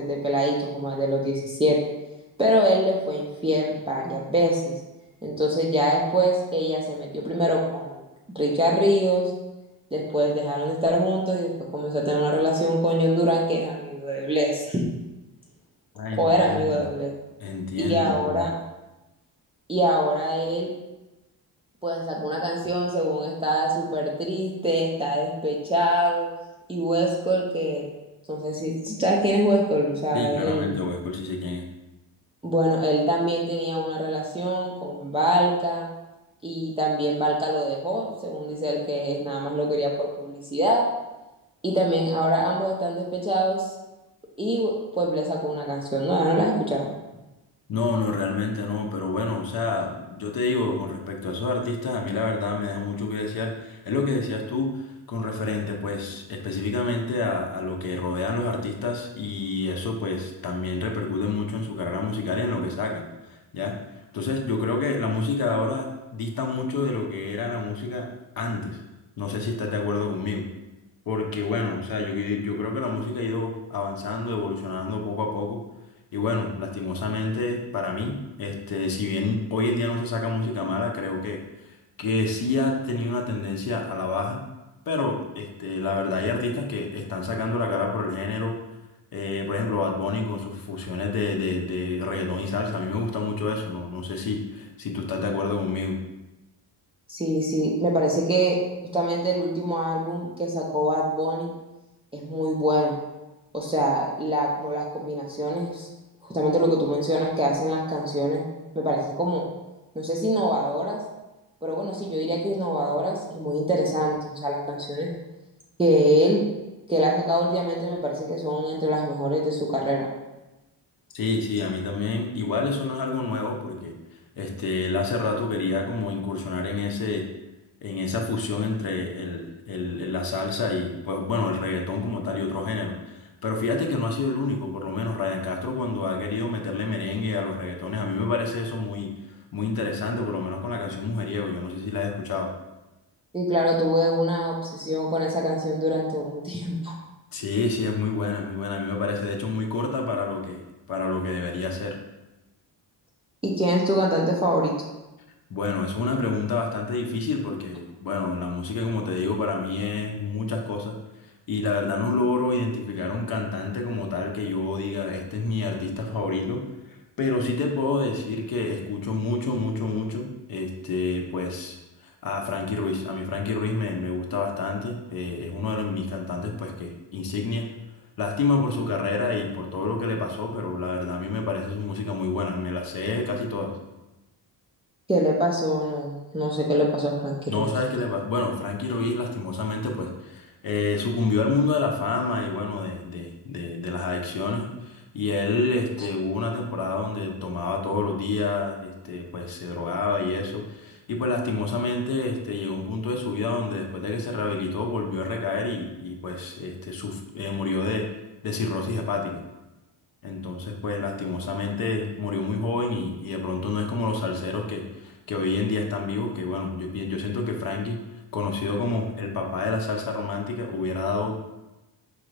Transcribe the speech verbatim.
de peladito, como desde los diecisiete, pero él le fue infiel varias veces. Entonces ya después ella se metió primero con Richard Ríos, después dejaron de estar juntos y después comenzó a tener una relación con John Durán, que es amigo de Bless. Ay, o era amigo de Bless. Entiendo. Y ahora, y ahora él pues sacó una canción según está súper triste, está despechado, y Westcott, que no sé si sabes quién es Westcott, o sea, sí, claramente Westcott sí sé quién es. Bueno, él también tenía una relación con Valka y también Valka lo dejó, según dice él, que nada más lo quería por publicidad. Y también ahora ambos están despechados y pues le sacó una canción nueva, ¿no la has escuchado? No, no, realmente no, pero bueno, o sea, yo te digo, con respecto a esos artistas, a mí la verdad me deja mucho que desear. Es lo que decías tú con referente, pues, específicamente a, a lo que rodean los artistas, y eso, pues, también repercute mucho en su carrera musical y en lo que sacan, ¿ya? Entonces, yo creo que la música de ahora dista mucho de lo que era la música antes. No sé si estás de acuerdo conmigo. Porque, bueno, o sea, yo, yo creo que la música ha ido avanzando, evolucionando poco a poco. Y bueno, lastimosamente para mí, este, si bien hoy en día no se saca música mala, creo que, que sí ha tenido una tendencia a la baja. Pero este, la verdad hay artistas que están sacando la cara por el género. Eh, por ejemplo, Bad Bunny con sus fusiones de, de, de reggaetón y salsa. A mí me gusta mucho eso, no, no sé si, si tú estás de acuerdo conmigo. Sí, sí, me parece que justamente el último álbum que sacó Bad Bunny es muy bueno. O sea, la, como las combinaciones, justamente lo que tú mencionas que hacen las canciones, me parece como, no sé si innovadoras, pero bueno, sí, yo diría que innovadoras y muy interesantes. O sea, las canciones que él, que él ha sacado últimamente me parece que son entre las mejores de su carrera. Sí, sí, a mí también. Igual eso no es algo nuevo porque este, él hace rato quería como incursionar en, ese, en esa fusión entre el, el, la salsa y, pues, bueno, el reggaetón como tal y otro género. Pero fíjate que no ha sido el único, por lo menos Ryan Castro cuando ha querido meterle merengue a los reggaetones, a mí me parece eso muy, muy interesante, por lo menos con la canción Mujeriego, yo no sé si la has escuchado. Y claro, tuve una obsesión con esa canción durante un tiempo. Sí, sí, es muy buena, muy buena, a mí me parece de hecho muy corta para lo que, para lo que debería ser. ¿Y quién es tu cantante favorito? Bueno, es una pregunta bastante difícil porque, bueno, la música, como te digo, para mí es muchas cosas. Y la verdad no logro identificar a un cantante como tal que yo diga, este es mi artista favorito, pero sí te puedo decir que escucho mucho, mucho, mucho, este, pues, a Frankie Ruiz. A mí Frankie Ruiz me, me gusta bastante, eh, es uno de mis cantantes, pues, que insignia. Lástima por su carrera y por todo lo que le pasó, pero la verdad a mí me parece su música muy buena, me la sé casi todas. ¿Qué le pasó? No, no sé qué le pasó a Frankie No Ruiz. sabes qué le pasó. Bueno, Frankie Ruiz lastimosamente, pues, eh, sucumbió al mundo de la fama y bueno, de, de, de, de las adicciones, y él este, hubo una temporada donde tomaba todos los días, este, pues se drogaba y eso, y pues lastimosamente este, llegó un punto de su vida donde después de que se rehabilitó volvió a recaer y, y pues este, suf- eh, murió de, de cirrosis hepática. Entonces pues lastimosamente murió muy joven y, y de pronto no es como los salseros que, que hoy en día están vivos, que bueno, yo, yo siento que Frankie, conocido como el papá de la salsa romántica, hubiera dado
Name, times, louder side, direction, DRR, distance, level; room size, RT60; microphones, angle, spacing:
voice 1, 0.0-1.8 2.4-4.7 5.2-8.0 8.4-9.3 9.9-14.8 16.2-17.2 17.8-18.5 19.7-20.7 21.8-26.3 26.7-27.8 28.3-30.7 32.4-35.9 36.4-40.8 41.6-43.7 44.4-46.9 97.1-98.6 98.9-101.5 102.1-103.0 103.5-105.9 106.3-108.4 108.8-109.5 110.0-111.0 111.6-115.1 115.8-116.4 116.9-120.1 143.3-147.0 153.4-154.7 185.1-187.7, equal, 15° right, -3 dB, 0.3 m, -24 dB
voice 2, 15.9-16.8 17.4-18.4 30.1-31.7 47.7-63.8 64.1-68.1 68.4-68.8 69.2-70.5 71.1-75.6 76.1-81.4 82.0-84.4 84.9-88.6 89.1-96.0 121.1-124.0 124.4-127.3 127.8-139.1 139.5-142.5 147.3-150.6 150.9-152.0 155.5-161.0 161.5-166.6 166.9-171.8 172.2-177.7 178.2-183.7 187.5-208.1 208.4-209.4 210.2-218.0 218.3-221.4, left 3 dB, 50° left, 3 dB, 0.6 m, -28 dB
4.7 x 2.5 x 3.1 m, 1.0 s
wide cardioid pair, 145°, 45 cm